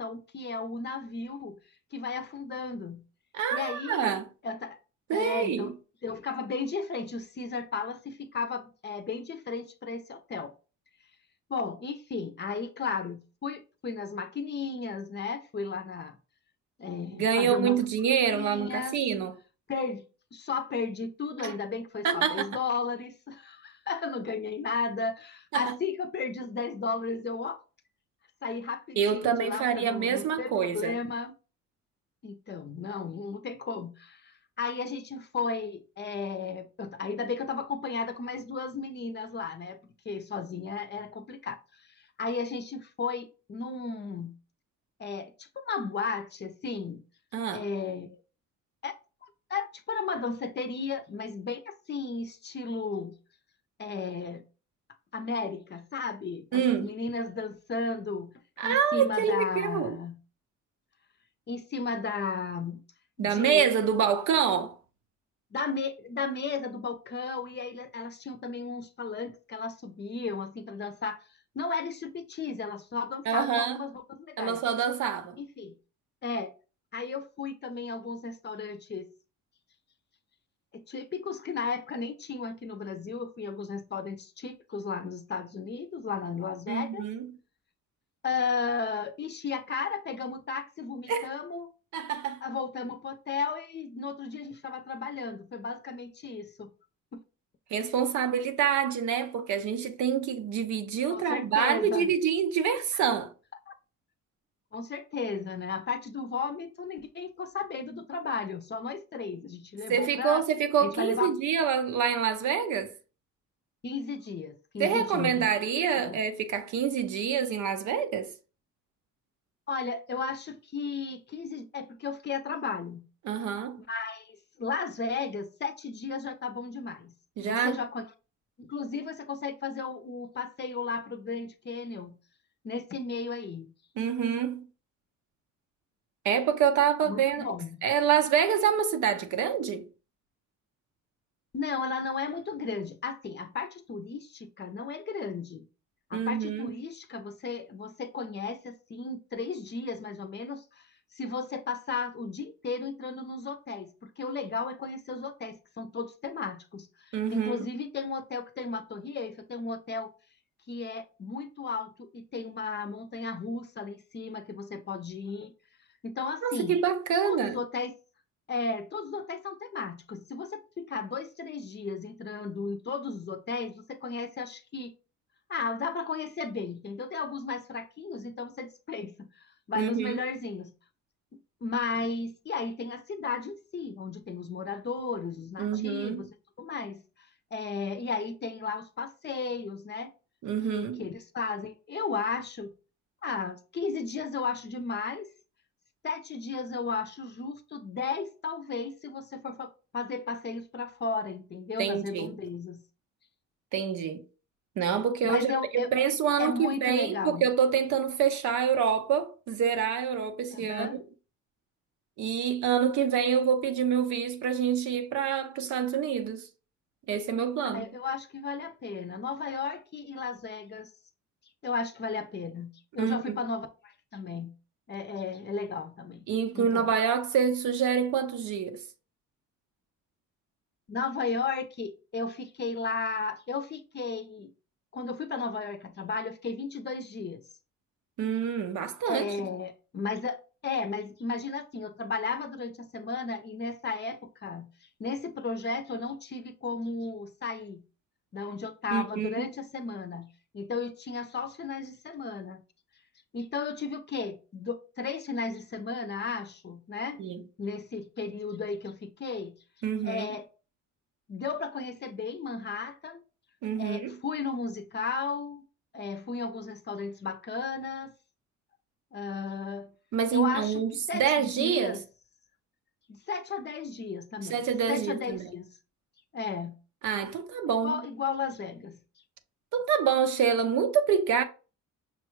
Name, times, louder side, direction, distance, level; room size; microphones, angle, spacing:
voice 1, 0.0-1.6 1.9-3.0 3.5-4.2 4.4-4.8 5.1-5.7 6.0-10.5 11.5-16.2 16.8-17.8 18.3-19.0 19.7-20.0 20.3-27.6 28.4-31.3 32.2-39.8 40.1-41.6 42.2-44.4 45.0-47.0 47.5-48.2 48.8-48.9 49.2-53.2 53.8-54.4 55.1-58.3 58.6-60.2 61.5-62.8 63.2-63.7 65.5-71.2 71.5-74.6 75.4-75.7 76.2-76.5 76.9-79.1 80.7-87.0 88.2-91.7 92.4-96.7 97.1-97.2 101.1-102.1 102.9-103.0 103.7-103.8 104.7-110.4 110.8-111.3 113.8-115.5 115.9-116.2 119.7-123.1 123.9-127.1 127.4-128.0 128.6-132.2 132.6-133.7 137.1-137.8 141.5-145.6 146.1-150.8 151.1-160.1 160.7-165.5 166.0-166.8 167.2-167.9 168.5-174.9 175.5-179.3 179.7-180.7 181.6-187.0 187.5-190.1 190.7-192.7 193.2-195.3 196.0-202.8 205.2-205.9 206.4-207.4 210.5-211.0 217.6-220.9 221.6-224.5 224.9-226.2 226.5-227.0 230.9-234.5 234.9-237.4 239.1-244.7 245.0-247.8 248.3-250.3 250.5-252.6 253.3-257.2 257.6-259.5 260.0-260.5 261.3-263.2 263.8-265.6 265.9-268.1 269.1-269.9 270.3-270.8 271.1-272.0 273.1-275.7 276.3-276.8 277.7-279.0, left 5 dB, 35° left, 0.6 m, -34 dB
voice 2, 3.3-4.2 5.1-5.7 17.1-19.3 21.4-21.5 22.0-22.5 25.5-25.8 29.0-31.0 47.3-47.6 56.5-56.9 58.6-60.0 63.2-64.7 73.3-73.8 74.4-75.4 86.7-87.3 91.1-91.3 91.9-92.4 97.7-103.3 109.9-112.9 114.8-118.3 123.2-123.8 127.4-127.8 134.0-134.7 136.2-137.5 137.8-139.8 146.1-146.7 157.1-157.7 166.4-167.6 179.7-180.2 185.6-186.2 190.4-191.0 201.8-202.3 203.7-204.2 204.8-210.9 212.2-216.5 217.1-217.9 223.0-223.4 226.3-228.8 238.2-239.3 248.9-249.5 257.2-257.4 259.8-260.3 263.6-264.2 270.1-272.0 274.5-275.5 277.0-278.0 279.7-281.4, right 8 dB, 75° right, 0.7 m, -27 dB
5.7 x 2.3 x 3.0 m
cardioid pair, 90°, 30 cm